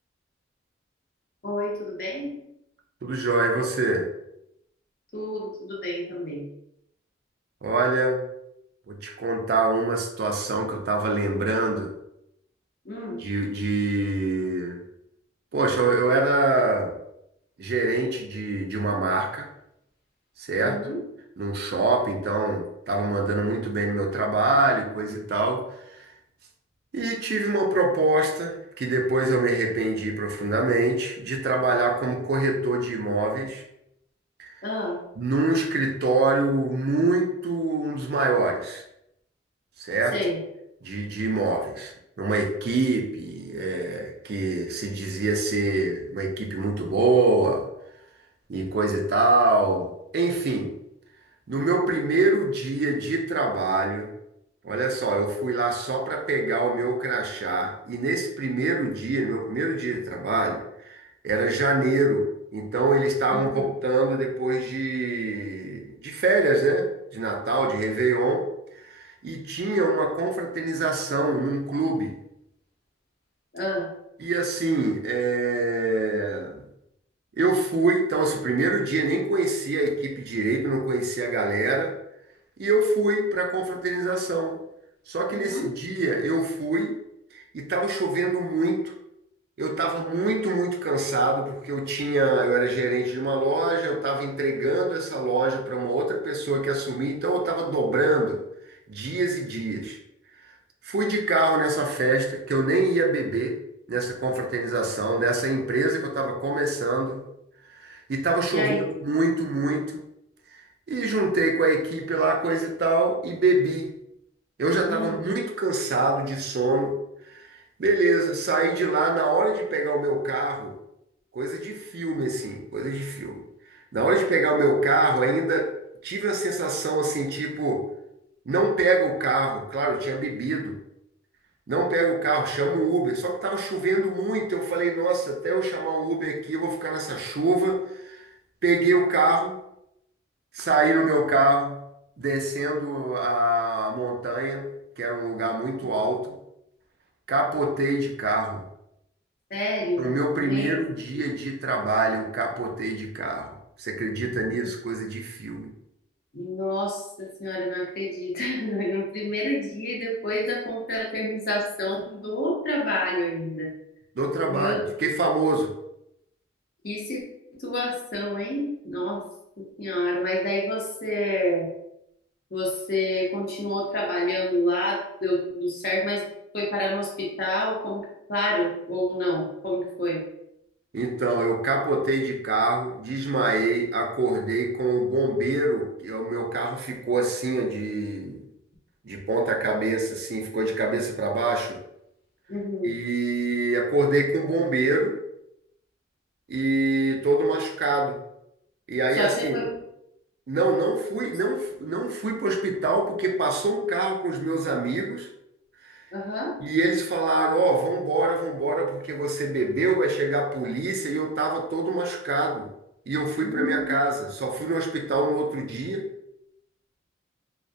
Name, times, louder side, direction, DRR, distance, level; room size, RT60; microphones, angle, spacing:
voice 1, 1.4-2.4 5.1-6.4 12.8-13.2 20.6-21.0 34.6-35.0 40.1-40.4 63.3-63.7 73.5-73.9 85.3-85.7 108.5-108.9 114.9-115.2 149.5-150.8 151.1-151.2 154.5-154.7 156.3-163.7 164.4-164.9 166.8-167.2 167.6-169.3 169.6-171.7 172.5-176.3 176.5-180.2 192.5-193.0 199.1-199.7 206.1-206.6 213.4-214.0, left 1 dB, 50° left, -2 dB, 0.7 m, -28 dB
voice 2, 3.0-4.1 7.6-8.2 8.9-11.9 13.2-14.8 15.5-17.0 17.6-19.5 20.4-20.8 21.4-25.6 25.9-26.0 26.9-33.6 34.4-34.5 35.2-38.8 39.8-40.2 40.8-41.9 42.2-47.6 48.5-50.7 51.5-54.1 54.6-62.3 62.5-66.9 67.1-68.5 68.8-72.1 74.2-76.6 77.4-81.9 82.6-84.6 85.1-86.9 87.3-88.9 89.6-98.4 98.9-100.0 100.9-103.6 103.9-107.2 107.8-110.0 110.9-113.9 114.6-116.9 117.3-117.5 117.8-120.7 121.3-123.4 123.9-125.7 126.0-127.8 128.5-130.8 131.7-137.8 138.1-138.3 138.6-139.6 140.5-141.8 142.2-144.6 145.0-146.3 147.3-148.6 150.0-153.5 153.8-155.7 164.2-165.7 180.9-188.4 189.1-191.8 192.8-195.2 196.5-198.2 198.9-199.6 200.5-205.3 205.8-205.9 206.6-212.7 213.1-216.0, right 2 dB, 55° right, 2 dB, 0.4 m, -25 dB
2.2 x 2.1 x 2.6 m, 0.79 s
head